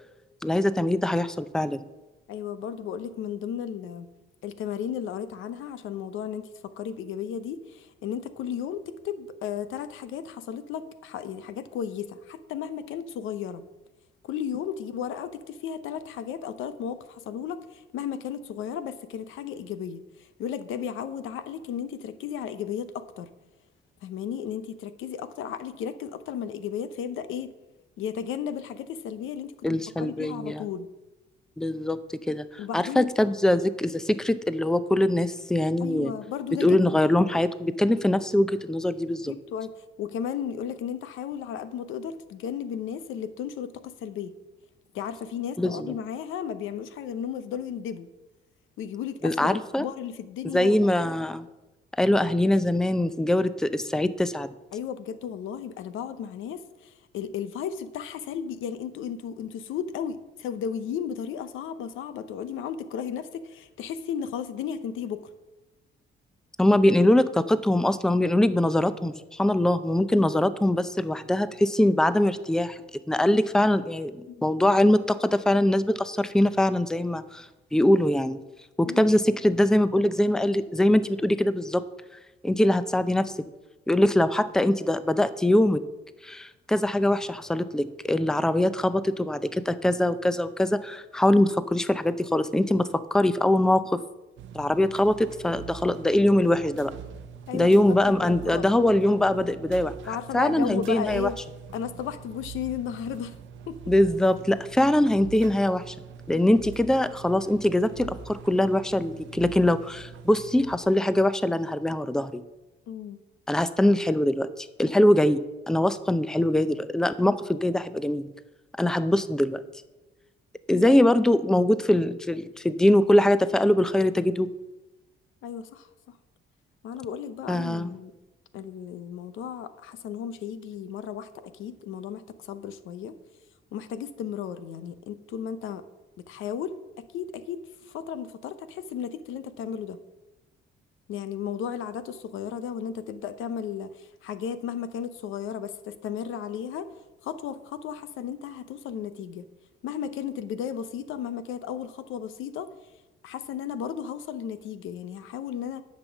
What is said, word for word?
اللي عايزة تعمليه ده هيحصل فعلًا. أيوه، برضه باقول لِك من ضمن ال التمارين اللي قريت عنها عشان موضوع إن أنتِ تفكّري بإيجابية دي، إن أنت كل يوم تكتب آآ ثلاث حاجات حصلت لك ح يعني حاجات كويسة، حتى مهما كانت صغيّرة. كل يوم تجيب ورقة وتكتب فيها ثلاث حاجات أو ثلاث مواقف حصلوا لك مهما كانت صغيّرة بس كانت حاجة إيجابية. بيقول لك ده بيعوّد عقلِك إن أنتِ تركّزي على إيجابيات أكتر. فاهماني؟ إن أنتِ تركّزي أكتر، عقلِك يركّز أكتر من الإيجابيات، فيبدأ إيه، يتجنب الحاجات السلبية اللي أنتِ كنتِ بتفكّري فيها على السلبية. طول. بالضبط كده. عارفة وبعدين كتاب ذا ذك The Secret اللي هو كل الناس يعني أيوه، برضه ده بتقول إنه جميل. غيّر لهم حياتهم، بيتكلم في نفس وجهة النظر دي جبته بالضبط. أيوه، وكمان يقول لك إن أنت حاول على قد ما تقدر تتجنب الناس اللي بتنشر الطاقة السلبية. أنتِ عارفة في ناس تقعدي بالضبط. معاها ما بيعملوش حاجة غير إن هم يفضلوا يندبوا، ويجيبوا لِك ال أسوأ عارفة الأخبار اللي في الدنيا زي و ما قالوا أهالينا زمان جَوْرة السعيد تسعد. أيوه بجد والله، يبقى أنا باقعد مع ناس ال الvibes بتاعها سلبي، يعني أنتم أنتم أنتم سود أوي، سوداويين بطريقة صعبة، صعبة، تقعدي معاهم تكرهي نفسِك، تحسي إن خلاص الدنيا هتنتهي بكرة. هُم بينقلوا لِك طاقتهم أصلًا، وبينقلوا لِك بنظراتهم، سبحان الله، وممكن نظراتهم بس لوحدها تحسي إن بعدم ارتياح، اتنقل لِك فعلًا يعني موضوع علم الطاقة ده فعلًا الناس بتأثّر فينا فعلًا زي ما بيقولوا يعني. وكتاب The Secret ده زي ما باقول لِك زي ما قال لِك زي ما أنتِ بتقولي كده بالضبط، أنتِ اللي هتساعدي نفسِك. يقول لِك لو حتى أنتِ د بدأتِ يومِك كذا حاجة وحشة حصلت لِك، العربيات خبطت وبعد كده كذا وكذا وكذا، حاولي ما تفكّريش في الحاجات دي خالص، لإن أنتِ أمّا تفكّري في أول موقف العربية اتخبطت فده خلا ده إيه اليوم الوحش ده بقى، ده أيوه يوم بقى بالضبط، مأن ده بالضبط. هو اليوم بقى بادئ بداية وحشة، وعارفة بقى فعلًا جو هينتهي بقى نهاية إيه، وحشة. أنا اصطبحت بوش مين النهارده. بالضبط، لأ فعلًا هينتهي نهاية وحشة، لإن أنتِ كده خلاص أنتِ جذبتِ الأفكار كلّها الوحشة اللي ليكِ، لكن لو بُصّي حصل لي حاجة وحشة، لأ أنا هارميها ورا ضهري، إمم. أنا هاستنى الحلو دلوقتي، الحلو جاي، أنا واثقة إن الحلو جاي دلوقتي، لأ الموقف الجاي ده هيبقى جميل، أنا هاتبسط دلوقتي. زي برضه موجود في ال في ال في الدين وكل حاجة تفاءلوا بالخير تجدوه. أيوه صح، صح. ما أنا باقول لِك بقى آآ ال الموضوع حاسة إن هو مش هييجي مرّة واحدة أكيد، الموضوع محتاج صبر شوية، ومحتاج استمرار، يعني أنت طول ما أنت بتحاول أكيد، أكيد في فترة من الفترات هتحس بنتيجة اللي أنت بتعمله ده. يعني موضوع العادات الصغيرة ده وإن أنت تبدأ تعمل حاجات مهما كانت صغيرة بس تستمر عليها خطوة بخطوة، حاسة إن أنت هتوصل لنتيجة، مهما كانت البداية بسيطة، مهما كانت أول خطوة بسيطة، حاسة إن أنا برضه هاوصل لنتيجة، يعني هاحاول إن أنا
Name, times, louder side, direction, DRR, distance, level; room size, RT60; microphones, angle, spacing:
voice 1, 0.4-1.8 29.6-30.6 31.6-32.0 32.3-36.1 36.6-39.3 45.6-45.9 49.2-49.9 50.4-51.5 52.0-54.5 66.6-72.8 73.1-78.4 78.8-81.8 82.4-83.4 83.9-85.8 86.2-94.0 94.5-96.9 97.5-99.9 100.3-101.3 103.9-106.0 106.3-112.4 113.5-118.3 118.8-119.6 120.7-124.5 127.5-127.9, left 1 dB, 5° left, 14 dB, 0.5 m, -23 dB
voice 2, 2.3-4.1 4.4-13.6 14.2-23.3 24.0-27.5 28.0-29.5 30.0-30.9 32.6-33.1 35.8-37.0 39.3-39.7 40.0-44.3 44.9-48.1 48.8-50.8 54.7-65.3 74.3-74.4 78.8-79.1 97.5-98.7 100.1-101.4 101.7-103.4 103.7-103.8 112.9-113.2 120.8-121.0 125.4-125.9 126.8-128.1 128.5-133.2 133.7-135.8 136.2-140.0 141.1-146.9 147.2-149.4 149.8-152.7 153.2-155.8, left 8 dB, 85° left, 12 dB, 0.8 m, -34 dB
sound 1, 94.4-110.8, right 7 dB, 70° right, 0.7 m, -44 dB
10.5 x 5.3 x 7.3 m, 1.0 s
cardioid pair, 90°, 20 cm